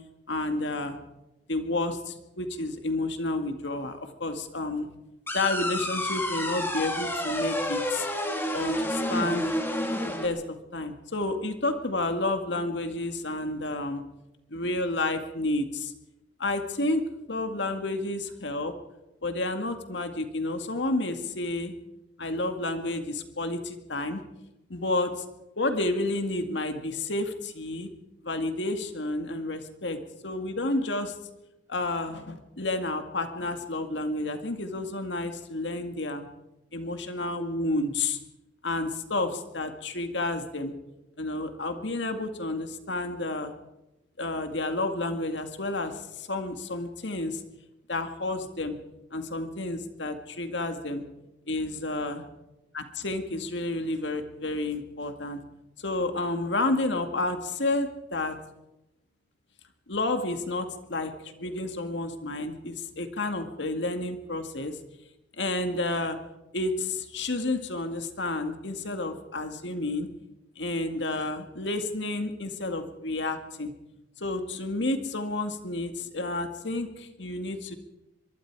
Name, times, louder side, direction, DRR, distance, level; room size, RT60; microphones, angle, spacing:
voice 1, 0.3-1.0 1.5-4.9 5.3-8.1 8.5-9.5 10.0-14.0 14.5-15.9 16.4-18.7 19.2-21.7 22.2-24.2 24.7-25.3 25.6-27.9 28.2-31.2 31.7-36.2 36.7-38.2 38.6-40.7 41.2-43.5 44.2-47.4 47.9-48.8 49.1-51.1 51.5-52.2 52.7-55.4 55.8-58.4 59.9-64.8 65.4-66.2 66.5-70.1 70.6-73.7 74.2-77.8, left 2 dB, 70° left, 6 dB, 2.1 m, -30 dB
sound 1, 5.3-10.3, left 1 dB, 10° left, 2.7 m, -29 dB
24.0 x 23.0 x 4.8 m, 0.96 s
head